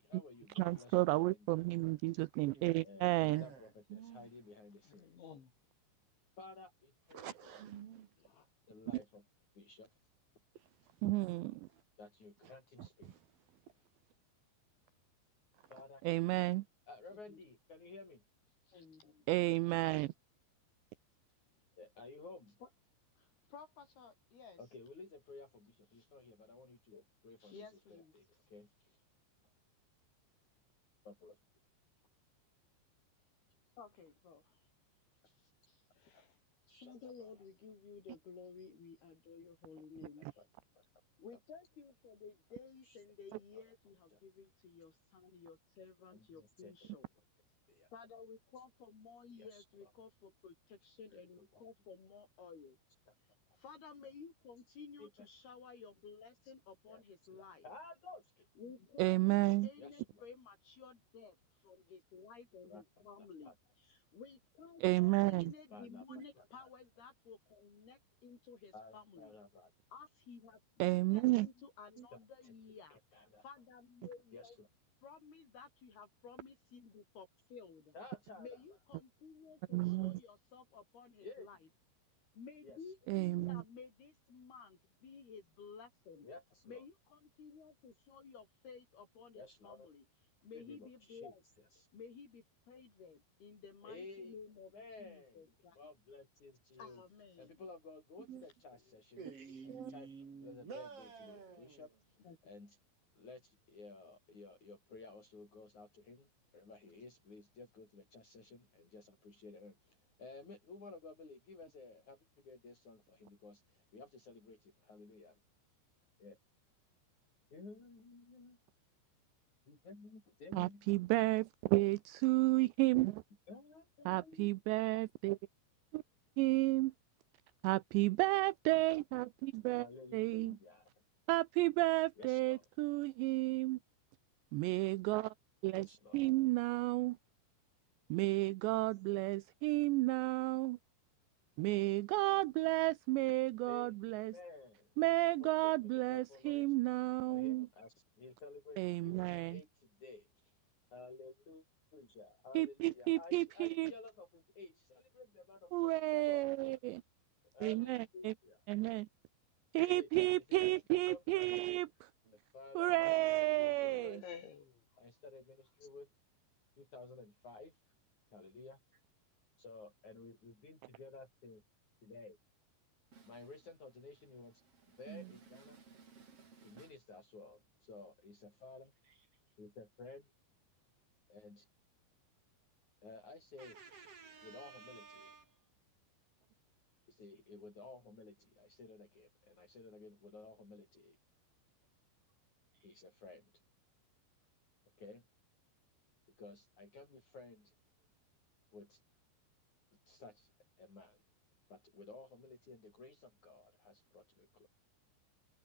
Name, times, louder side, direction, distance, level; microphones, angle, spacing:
voice 1, 0.0-1.5 2.8-5.0 6.4-7.6 8.7-9.3 9.6-9.9 12.0-13.1 15.7-16.1 16.9-18.2 21.8-22.6 24.6-28.7 31.1-31.4 36.1-36.2 36.7-37.3 40.2-40.5 42.8-43.0 43.5-43.6 44.1-44.2 46.1-46.9 47.7-47.9 49.3-49.9 51.1-51.6 53.1-53.2 55.0-55.3 56.9-57.0 57.3-58.5 59.8-60.2 62.6-63.5 65.7-66.0 66.4-66.5 68.7-69.7 72.1-72.2 72.4-73.4 74.3-74.7 77.9-78.6 81.2-81.5 82.6-82.9 86.2-86.8 89.3-89.9 90.5-91.9 93.8-94.4 94.7-95.4 95.8-97.0 97.4-99.2 99.7-100.1 100.4-101.9 102.2-102.8 103.2-115.4 116.2-116.4 117.5-118.6 119.7-120.9 123.5-124.5 129.7-130.9 132.2-132.6 135.7-136.2 143.7-146.7 147.3-150.5 150.9-151.6 151.9-156.5 157.5-158.6 159.8-160.1 160.4-161.8 162.3-162.9 163.3-163.8 164.0-164.2 165.0-166.1 166.8-167.8 168.3-168.8 169.6-171.6 172.0-172.4 173.3-175.8 176.6-178.9 179.6-180.3 181.3-181.7 183.0-183.8 184.4-185.3 187.1-191.2 192.8-193.5 195.0-195.2 196.4-197.7 198.7-199.0 200.1-200.5 200.8-201.2 201.7-204.7, left 3 dB, 40° left, 9.3 m, -55 dB
voice 2, 0.6-3.4 11.0-11.7 16.0-16.6 19.3-20.1 59.0-59.7 64.8-65.5 70.8-71.5 79.7-80.2 83.1-83.6 120.5-123.2 124.1-125.4 125.9-126.0 126.4-126.9 127.6-129.9 130.1-130.5 131.3-133.8 134.5-135.3 135.6-135.9 136.1-137.2 138.1-140.8 141.6-144.3 145.0-147.7 148.8-149.6 152.6-153.9 155.7-157.0 157.6-158.3 158.7-159.1 159.7-161.9 162.8-164.2 175.1-175.2, right 21 dB, 80° right, 2.8 m, -32 dB
voice 3, 2.5-3.7 99.2-102.0 162.2-162.4 173.1-173.5 174.6-176.9 179.0-179.2 183.6-185.7 192.7-193.0, right 5 dB, 35° right, 3.9 m, -54 dB
voice 4, 3.9-4.3 7.1-8.1 10.5-11.1 11.7-11.8 12.4-13.6 15.5-15.8 66.1-66.2 72.0-72.1 98.3-98.4 99.7-99.9, right 10 dB, 60° right, 3.1 m, -50 dB
voice 5, 4.8-5.5 8.2-8.5 36.0-36.4 163.8-164.8, left 7 dB, 80° left, 6.4 m, -53 dB
voice 6, 18.6-19.5 22.6-22.7 23.2-24.7 25.9-26.1 26.9-27.0 27.4-28.4 33.8-34.7 35.2-35.9 36.7-40.4 41.2-47.1 47.9-52.8 53.2-57.7 58.6-69.3 69.9-74.6 75.0-78.0 78.4-81.6 82.3-86.3 86.6-90.0 90.4-91.4 91.9-94.7 95.0-95.8 96.8-97.6 102.2-102.4, left 6 dB, 60° left, 7.5 m, -55 dB
omnidirectional pair, 5.2 m